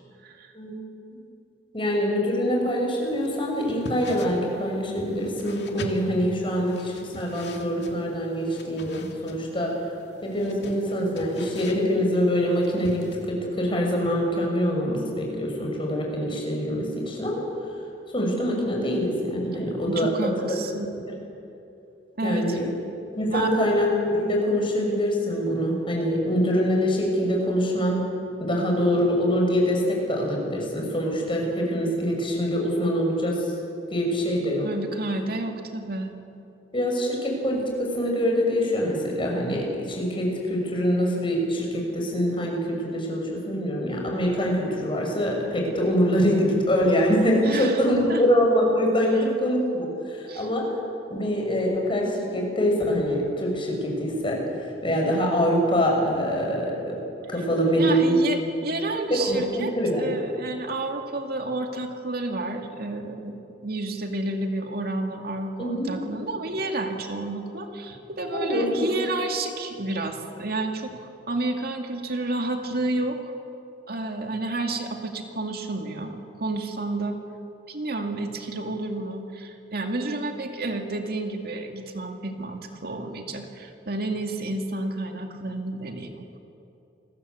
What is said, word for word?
Yani, müdürünle paylaşamıyorsan da İK'yla belki paylaşabilirsin bu konuyu. Hani, şu anda kişisel bazı zorluklardan geçtiğini. Sonuçta hepimiz insanız, yani, iş yeri hepimizin böyle makine gibi tıkır tıkır her zaman mükemmel olmamızı bekliyor sonuç olarak, hani, işlerin yürümesi için ama sonuçta makine değiliz yani. Hani, o da Çok haklısın. Evet. yani insan kaynaklarıyla konuşabilirsin bunu. Hani, müdürünle ne şekilde konuşman daha doğru olur diye destek de alabilirsin. Sonuçta hepimiz iletişimde uzman olacağız diye bir şey de Öyle bir yok. kaide yok tabii. Biraz şirket politikasına göre de değişiyor mesela. Hani, şirket kültürün nasıl bir şirkettesin, hangi kültürde çalışıyorsun bilmiyorum. Ya, Amerikan kültürü varsa pek de umurlarıyla git öl yani. Çok da umurları olmaz. O yüzden gelip konuşma. Ama bir, eee, lokal şirketteysen, hani, Türk şirketiyse veya daha Avrupa, eee, kafalı Yani ye yerel bir şirket, eee, yani Avrupalı ortakları var. Eee, yüzde belirli bir oranda Avrupa Hı hı. ortaklığında ama yerel çoğunlukla. Bir de böyle Olsun. hiyerarşik biraz. Yani çok Amerikan kültürü rahatlığı yok. Eee, hani her şey apaçık konuşulmuyor. Konuşsan da bilmiyorum etkili olur mu? Yani müdürüme pek evet dediğin gibi gitmem pek mantıklı olmayacak. Ben en iyisi insan kaynaklarını deneyeyim.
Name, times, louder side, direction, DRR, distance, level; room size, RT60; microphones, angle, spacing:
voice 1, 1.7-9.7 10.2-17.4 18.1-20.6 21.1-21.2 22.2-22.6 23.1-28.0 28.4-33.4 33.9-34.7 36.7-50.7 51.1-54.4 54.8-57.0 57.3-58.1 59.1-60.1 65.6-65.9 68.3-69.0, equal, 30° left, 0 dB, 6.5 m, -24 dB
sound 1, 3.0-13.3, left 1 dB, 65° left, 2.6 m, -42 dB
voice 2, 19.9-20.9 22.2-22.8 23.3-23.5 34.6-36.2 47.4-47.8 48.1-48.2 50.3-50.5 57.8-73.3 73.9-77.2 77.7-86.4, right 2 dB, 60° right, 4 dB, 2.2 m, -30 dB
28.5 x 21.0 x 8.3 m, 2.8 s
head